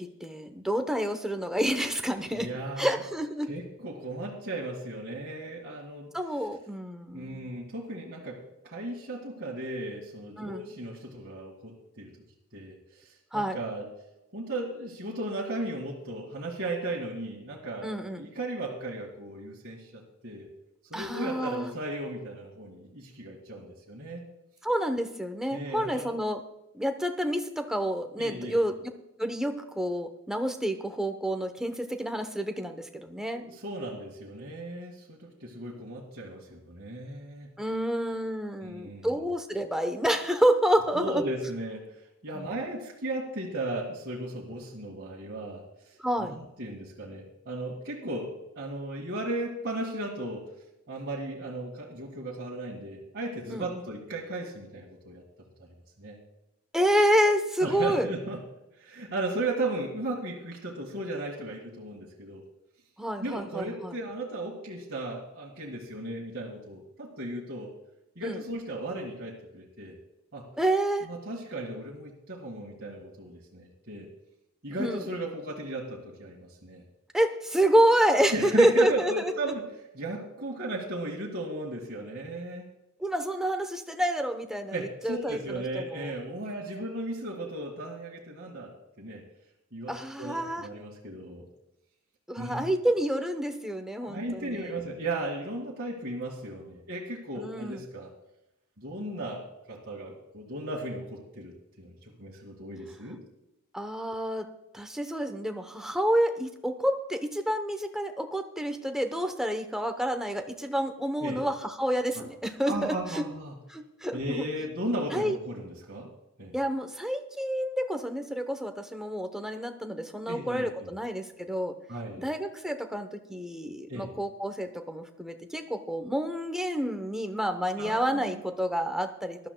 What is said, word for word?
時ってどう対応するのがいいですかね？いや、結構困っちゃいますよね。あの、そう、うーうん。ーん、特になんか会社とかで、その上うん。司の人とか怒っている時って、なんはい。か、ほんとは仕事の中身をもっと話し合いたいのに、なんかうんうん。怒りばっかりがこう優先しちゃって、それをどうやったらああ。抑えようみたいな方に意識がいっちゃうんですよね。そうなんですよね。ええ、本来そだからの、やっちゃったミスとかをね、どよよええええ。よりよくこう直していく方向の建設的な話するべきなんですけどね。そうなんですよね。そういう時ってすごい困っちゃいますよね。ううーん、どうん。すればいいんだそうろう。ですね。いや、うん。前付き合っていた、それこそボスの場合は、はい。何て言うんですかね、あの、結構、あの、言われっぱなしだと、あんまり、あの、か状況が変わらないんで、あえてズバッうんうん。といっかい返すみたいなことをやったことありますね。ええ！すごい。あの、それが多分うまくいく人とそうじゃない人がいると思うんですけど、はいはいでもこれっはいはい。てあなたオッケーした案件ですよねみたいなことをパッと言うと、意外とそうん。の人は我に返ってくれて、あ、ええ！ま、確かに俺も言ったかもみたいなことをですね、言って、意外とそうん。れが効果的だった時ありますね。え、すごい。いや、でも、お多分逆効果な人もいると思うんですよね。今そんな話してないだろみたいな言っえ、ちゃうそうタイプの人ですよね。ええ、もお前は自分のミスのことを棚に上げてなんだってね、言わあれるとあ。困りますけど。うわ、うん。相手によるんですよね、ほん相とに。手によりますね。いや、いろんなタイプいますよね。え、結う構あれですん。か、どんな方が、こう、どんな風に怒ってるっていうのに直面すること多いです？ああ、たしそうですね。でも母親い怒って一番身近で怒ってる人でどうしたらいいかわからないが、一番思うのええ。は母親ですね。はあはあはあはあ。もう、ええ、どんなことさいが起こるんですか？ええ。いや、もう最近でこそね、それこそ私ももう大人になったので、そんなええ怒られるこええええ。とないですけど、はい。大学生とかん時、ま、ええ。高校生とかも含めて、結構こう門限に、ま、間に合わないああ。ことがあったりと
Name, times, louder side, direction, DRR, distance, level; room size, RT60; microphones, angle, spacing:
voice 1, 0.0-2.5 2.8-3.5 6.1-7.5 10.4-10.7 13.3-13.6 17.8-18.3 20.9-21.7 24.6-26.4 26.7-28.7 29.2-33.4 37.6-41.2 42.3-42.5 46.0-46.4 53.5-53.8 56.7-58.1 63.0-63.9 68.2-68.4 70.6-71.1 74.7-75.1 77.1-79.3 83.0-86.1 89.9-90.7 92.3-94.8 97.4-97.8 103.7-104.5 104.7-113.2 113.7-114.4 115.1-115.4 116.5-121.8 122.2-129.5, equal, ahead, 6 dB, 0.8 m, -28 dB
voice 2, 2.3-3.0 3.5-6.1 7.1-12.1 12.5-13.9 14.3-20.5 20.9-24.2 25.5-26.1 28.2-28.6 33.3-37.5 38.6-39.2 41.0-41.8 42.2-45.6 46.2-50.5 50.9-55.2 55.6-55.7 56.0-56.2 57.6-58.4 58.8-62.4 63.2-67.7 68.2-70.0 70.3-70.5 71.0-74.1 74.6-76.8 78.3-79.7 79.9-82.6 84.7-88.7 89.0-89.2 89.7-89.9 90.2-91.4 92.4-92.6 94.0-98.1 98.8-101.9 102.2-103.2 111.2-111.4 112.7-113.6 114.1-116.1 116.4-116.6 120.3-120.9 121.9-122.2 123.9-124.1 127.8-128.4, right 1 dB, 50° right, -4 dB, 1.9 m, -36 dB
19.5 x 12.0 x 2.2 m, 0.89 s
head